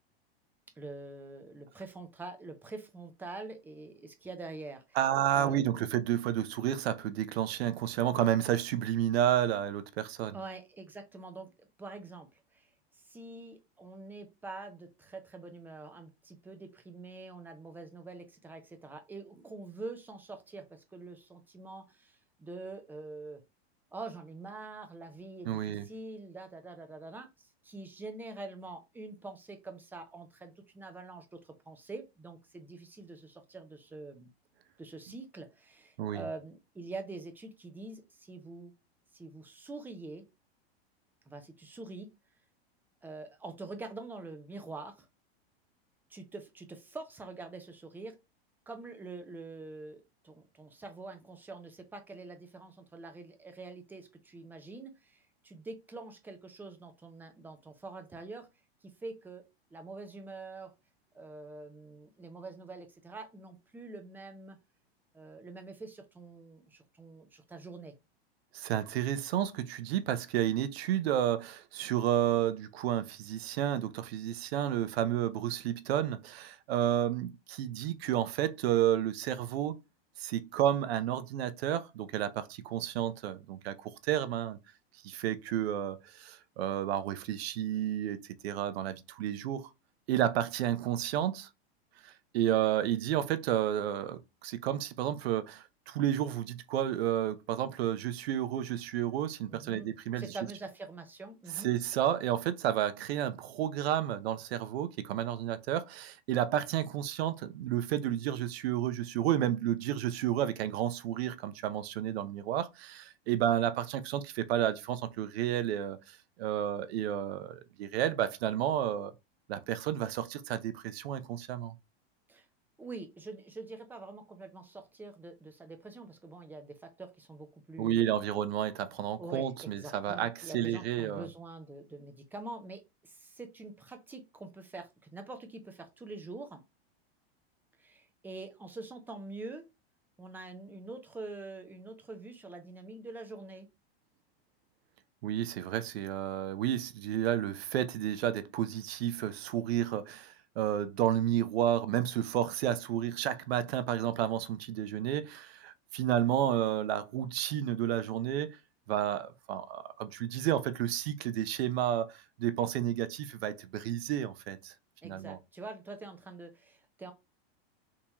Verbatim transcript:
Le le préfrontal le préfrontal et et ce qu'il y a derrière. Ah oui, Heu donc le fait deux fois de sourire, ça peut déclencher inconsciemment comme un message subliminal à l'autre personne. Ouais, exactement. Donc, par exemple, si on n'est pas de très, très bonne humeur, un petit peu déprimé, on a de mauvaises nouvelles et cetera et cetera et qu'on veut s'en sortir parce que le sentiment de, heu: «Oh j'en ai marre, la vie est Oui. difficile, da da da da da da da», qui généralement une pensée comme ça entraîne toute une avalanche d'autres pensées, donc c'est difficile de se sortir de ce de ce cycle. Oui. Hem, il y a des études qui disent si vous si vous souriez, enfin si tu souris, heu, en te regardant dans le miroir, tu te f tu te forces à regarder ce sourire, comme le le ton ton cerveau inconscient ne sait pas quelle est la différence entre la rél réalité et ce que tu imagines, tu déclenches quelque chose dans ton in dans ton fort intérieur qui fait que la mauvaise humeur, hem, les mauvaises nouvelles et cetera n'ont plus le même, heu, le même effet sur ton sur ton sur ta journée. C'est intéressant ce que tu dis parce qu'il y a une étude, heu, sur, heu, du coup un physicien, un docteur physicien, le fameux Bruce Lipton, hem, qui dit qu'en fait, heu, le cerveau, c'est comme un ordinateur, donc il y a la partie consciente, donc à court terme, hein, qui fait que, heu heu, bah, on réfléchit et cetera dans la vie de tous les jours et la partie inconsciente et heu, il dit en fait, heu, c'est comme si par exemple, heu, tous les jours vous dites quoi, heu, par exemple, heu: «Je suis heureux, je suis heureux», si une Mmh personne est mh. déprimée, elle Ces dit: «Je fameuses suis» affirmations. Mmh mh. c'est ça et en fait, ça va créer un programme dans le cerveau qui est comme un ordinateur et la partie inconsciente, le fait de lui dire: «Je suis heureux, je suis heureux» et même de le dire: «Je suis heureux» avec un grand sourire comme tu as mentionné dans le miroir et ben, la partie inconsciente qui fait pas la différence entre le réel et heu heu et heu, l'irréel, bah, finalement, heu, la personne va sortir de sa dépression inconsciemment. Oui, je di je dirais pas vraiment complètement sortir de de sa dépression parce que bon, il y a des facteurs qui sont beaucoup Oui, plus l'environnement est à prendre en ouais, compte, mais ça va exactement. Il y a des gens qui accélérer, ont heu besoin de de médicaments, mais c'est une pratique qu'on peut faire, que n'importe qui peut faire tous les jours et en se sentant mieux, on a une une autre, heu, une autre vue sur la dynamique de la journée. Oui, c'est vrai, c'est, heu, oui, c'est déjà le fait déjà d'être positif, heu, sourire, heu dans le miroir, même se forcer à sourire chaque matin, par exemple, avant son petit déjeuner. Finalement, heu, la routine de la journée va enfin, comme tu le disais, en fait, le cycle des schémas, des pensées négatives va être brisé, en fait, Exact. finalement. Tu vois, toi, tu es en train de tu es en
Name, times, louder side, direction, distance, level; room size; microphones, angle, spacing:
voice 1, 0.8-5.0 5.3-5.8 10.3-12.7 12.9-23.4 23.9-34.3 34.8-38.7 39.1-40.2 41.3-42.1 43.0-45.1 46.1-48.2 48.7-58.5 58.8-59.4 59.7-60.7 61.1-64.6 65.1-67.9 99.5-99.9 100.2-101.7 122.3-122.5 122.8-128.0 129.2-136.6 137.8-139.7 140.2-143.7 165.0-167.1, right 3 dB, 5° right, 0.5 m, -45 dB
voice 2, 5.0-10.4 25.5-25.9 36.0-36.2 68.5-79.8 80.2-84.6 85.0-89.7 90.1-91.5 92.0-100.3 101.6-119.1 119.5-121.7 127.8-131.3 145.2-158.6 158.9-164.7 165.0-165.4, right 11 dB, 70° right, 0.6 m, -31 dB
3.5 x 2.9 x 2.9 m
hypercardioid pair, 130°, 32 cm